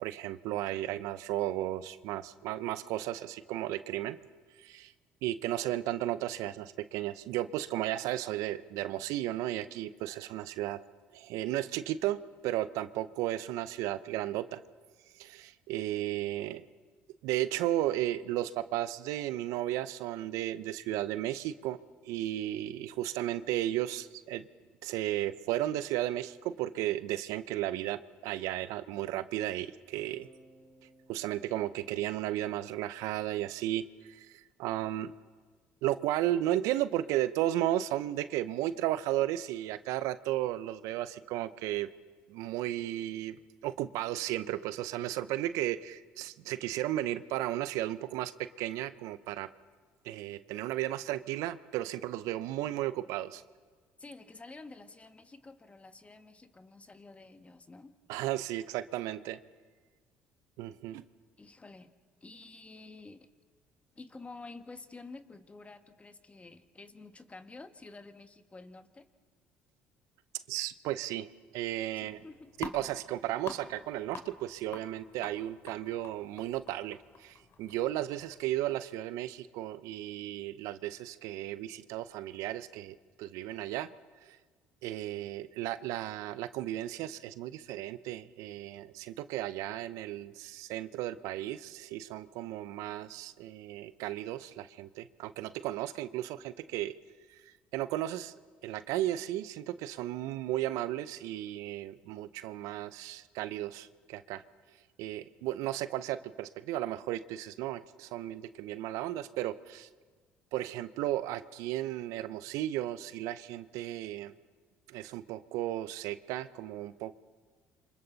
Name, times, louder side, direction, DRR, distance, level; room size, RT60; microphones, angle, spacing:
voice 1, 0.0-4.2 4.6-4.9 5.2-10.8 11.1-14.6 15.1-16.6 17.2-24.4 24.8-30.3 31.1-35.1 35.8-41.9 42.3-49.5 50.0-53.4 58.1-59.4 60.6-61.0 70.5-72.2 72.6-83.9 84.2-84.4 84.8-96.9 97.3-98.3 98.6-104.4 105.0-109.9 110.5-114.3 114.9-117.2, right 14 dB, 75° right, 14 dB, 0.7 m, -34 dB
Bass guitar, 30.0-33.9, right 2 dB, 50° right, 3.7 m, -63 dB
voice 2, 54.0-57.9 61.4-61.9 62.2-63.3 63.9-69.1 72.0-72.5, left 3 dB, 20° left, 9 dB, 1.5 m, -50 dB
sound 1, 72.0-78.8, left 4 dB, 50° left, 2.9 m, -49 dB
28.0 x 25.5 x 4.0 m, 1.5 s
hypercardioid pair, 65°, 6 cm